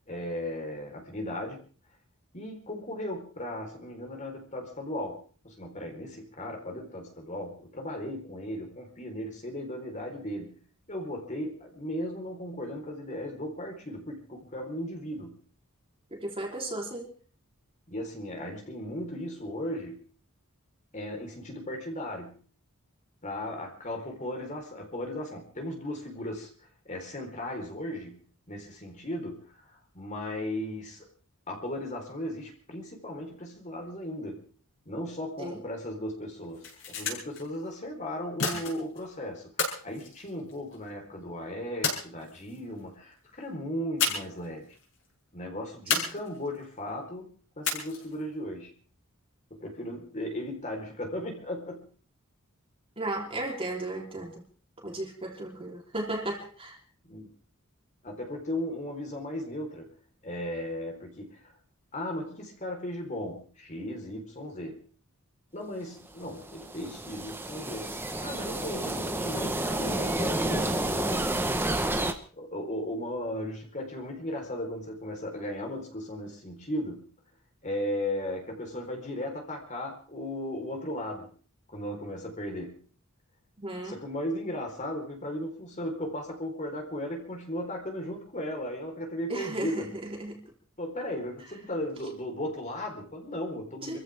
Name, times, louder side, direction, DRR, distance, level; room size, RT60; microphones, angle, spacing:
voice 1, 0.1-1.6 2.3-10.6 10.9-15.4 17.9-20.0 20.9-22.4 23.2-26.5 26.9-28.2 28.5-31.1 31.5-34.5 34.9-44.7 45.3-48.7 49.5-51.9 57.1-57.3 58.0-59.9 60.2-61.4 61.9-64.9 65.5-67.9 68.2-71.3 72.3-77.0 77.6-81.3 81.7-82.8 83.8-89.9 90.8-94.0, left 1 dB, 35° left, 2 dB, 4.1 m, -36 dB
voice 2, 16.1-17.1 35.4-35.6 45.9-46.1 53.0-54.4 54.8-56.8 83.6-84.0 89.3-90.4 93.8-94.0, right 1 dB, 25° right, 0 dB, 3.5 m, -35 dB
sound 1, 36.4-37.4 38.4-39.0 39.6-40.8 41.8-42.6 44.0-44.5 44.7-44.8 45.9-46.6 47.6-48.2, left 5 dB, 60° left, 6.2 m, -31 dB
sound 2, 66.3-72.1, right 1 dB, 10° right, 1.1 m, -30 dB
28.0 x 15.0 x 3.5 m, 0.40 s
head